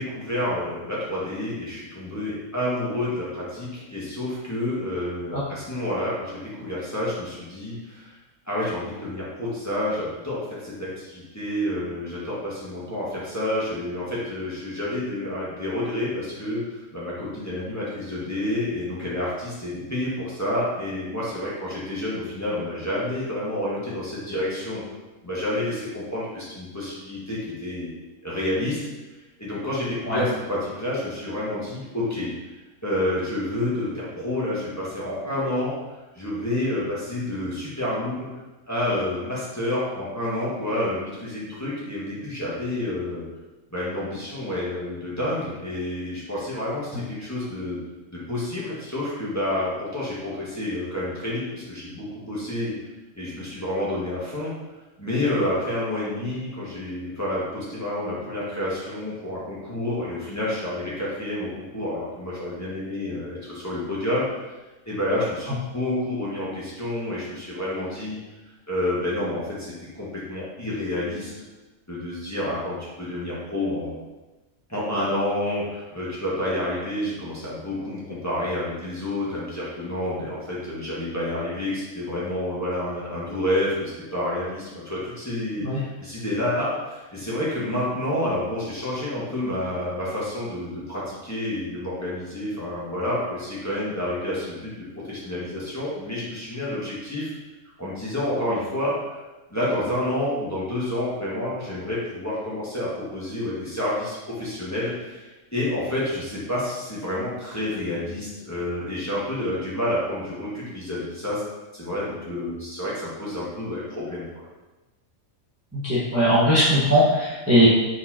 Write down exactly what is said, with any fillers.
découvert, heu, la trois D et je suis tombé amoureux de la pratique et sauf que, heu, à ce moment-là, quand j'ai découvert ça, je me suis dit: «Ah ouais, j'ai envie de devenir pro de ça, j'adore faire cette activité, heu, j'adore passer mon temps à faire ça». J'ai en fait, heu, je j'avais des ah, des regrets parce que, bah, ma copine elle est animatrice deux D et donc elle est artiste et elle est payée pour ça et moi, c'est vrai que quand j'étais jeune, au final, on m'a jamais vraiment orienté dans cette direction. On m'a jamais laissé comprendre que c'était une possibilité qui était réaliste et donc quand j'ai découvert Ouais. cette pratique-là, je me suis vraiment dit: «OK, heu, je veux devenir pro, là, je vais passer en un an, je vais, heu, passer de super noob à, heu, master en un an, quoi, heu, maîtriser le truc» et au début, j'avais, heu, bah, une ambition, ouais, heu, de dingue et je pensais vraiment que c'était quelque chose de de possible, sauf que, bah, pourtant j'ai progressé, heu, quand même très vite parce que j'ai beaucoup bossé et je me suis vraiment donné à fond. Mais, heu, après un mois et demi, quand j'ai enfin, posté vraiment ma première création pour un concours et au final, je suis arrivé quatrième au concours alors que moi, j'aurais bien aimé, heu, être sur le podium et bah, là, je me suis D'accord. beaucoup remis en question et je me suis vraiment dit, heu: «Beh, non, mais en fait, c'était complètement irréaliste de de se dire: "Ah, tu peux devenir pro en en un an, heu, tu vas pas y arriver"». J'ai commencé à beaucoup me comparer avec les autres, à me dire que non, mais en fait, heu, j'allais pas y arriver, que c'était vraiment, voilà, un un doux rêve, que c'était pas réaliste. Enfin, tu vois, toutes ces Ouais. ces idées-là et c'est vrai que maintenant, alors bon, j'ai changé un peu ma ma façon de de pratiquer et de m'organiser, enfin, voilà, pour essayer quand même d'arriver à ce but de professionnalisation. Mais je me suis mis un objectif en me disant encore une fois: «Là, dans un an ou dans deux ans, vraiment, j'aimerais pouvoir commencer à proposer, ouais, des services professionnels» et en fait, je sais pas si c'est vraiment très réaliste, heu et j'ai un peu de du mal à prendre du recul vis-à-vis de ça. C'est vrai donc heu, c'est vrai que ça me pose un peu, ouais, problème, quoi. OK, ouais, en vrai, je comprends et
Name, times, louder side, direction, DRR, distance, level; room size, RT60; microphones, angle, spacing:
voice 1, 0.0-8.2 8.5-24.8 25.2-27.9 28.2-28.8 29.4-32.3 32.8-35.7 36.1-38.3 38.7-43.2 43.7-47.8 48.1-52.7 53.1-54.5 55.0-64.3 64.9-68.2 68.7-69.7 70.0-71.5 71.9-74.0 74.7-97.3 97.8-99.0 99.5-111.4 111.7-114.2, left 1 dB, 10° left, -8 dB, 1.7 m, -29 dB
voice 2, 115.7-117.7, equal, 10° right, -9 dB, 1.4 m, -19 dB
5.4 x 4.7 x 4.3 m, 1.1 s
omnidirectional pair, 1.5 m